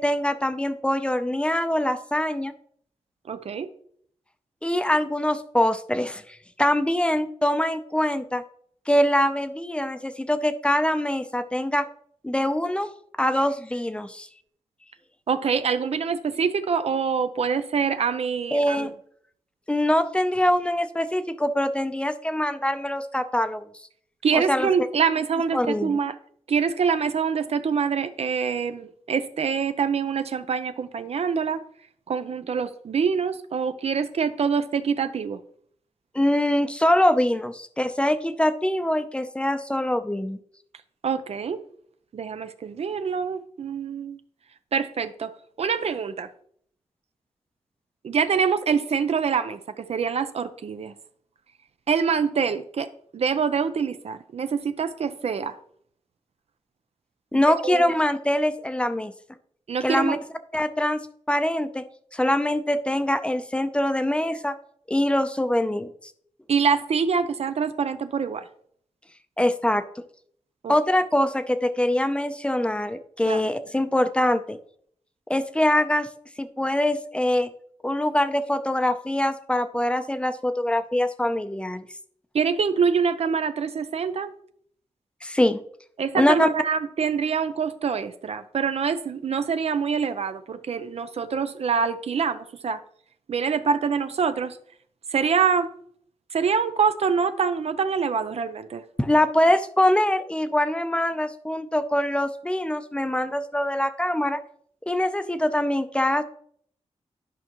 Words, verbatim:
tenga también pollo horneado, lasaña Ok. y algunos postres. También toma en cuenta que la bebida necesito que cada mesa tenga de uno a dos vinos. Ok, ¿algún vino en específico o puede ser a mi... a mi- Eh, no tendría uno en específico, pero tendrías que mandarme los catálogos. O ¿Quieres sea, los que que la mesa donde esté tu disponibles. ma- ¿Quieres que la mesa donde esté tu madre eh, esté también una champaña acompañándola, conjunto los vinos, o quieres que todo esté equitativo? Mm, solo vinos, que sea equitativo y que sea solo vinos. Ok, déjame escribirlo. Mm, perfecto. Una pregunta. Ya tenemos el centro de la mesa, que serían las orquídeas. El mantel que debo de utilizar, necesitas que sea. No quiero eh, manteles en la mesa. no Que quiero la man- mesa sea transparente, solamente tenga el centro de mesa y los souvenirs. y las sillas que sean transparentes por igual. Exacto. Ok, Otra cosa que te quería mencionar dale. que es importante es que hagas, si puedes, eh, un lugar de fotografías para poder hacer las fotografías familiares. ¿Quiere que incluya una cámara trescientos sesenta? Sí, Esa una cámara cámara, tendría un costo extra, pero no es, no sería muy elevado porque nosotros la alquilamos, o sea, viene de parte de nosotros. Sería, sería un costo no tan, no tan elevado realmente. la puedes poner, igual me mandas junto con los vinos, me mandas lo de la cámara y necesito también que hagas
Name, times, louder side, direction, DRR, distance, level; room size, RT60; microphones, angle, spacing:
voice 1, 0.0-2.5 4.6-8.4 8.9-11.9 12.2-12.9 13.2-14.3 18.5-18.9 19.7-23.6 24.3-24.7 25.5-26.0 36.1-40.4 57.3-59.1 59.8-60.2 60.5-61.0 61.3-61.8 62.1-64.6 64.9-65.9 69.4-69.8 70.7-74.6 75.3-76.1 76.4-77.5 77.8-81.8 85.2-85.6 86.1-86.5 99.0-104.4 104.9-106.2, left 1 dB, 10° left, 10 dB, 0.5 m, -23 dB
voice 2, 3.3-3.7 15.3-18.9 24.2-26.1 26.5-31.6 32.1-35.4 41.0-41.6 42.1-44.2 44.7-45.3 45.6-46.3 48.0-50.9 51.9-52.9 53.1-55.6 57.4-57.9 59.7-60.2 66.5-68.5 70.6-70.7 73.3-73.4 82.3-84.3 86.0-92.8 93.3-94.6 95.1-95.7 96.3-98.8, right 6 dB, 65° right, 11 dB, 0.5 m, -25 dB
11.0 x 5.5 x 3.0 m, 0.64 s
wide cardioid pair, 105°, 12 cm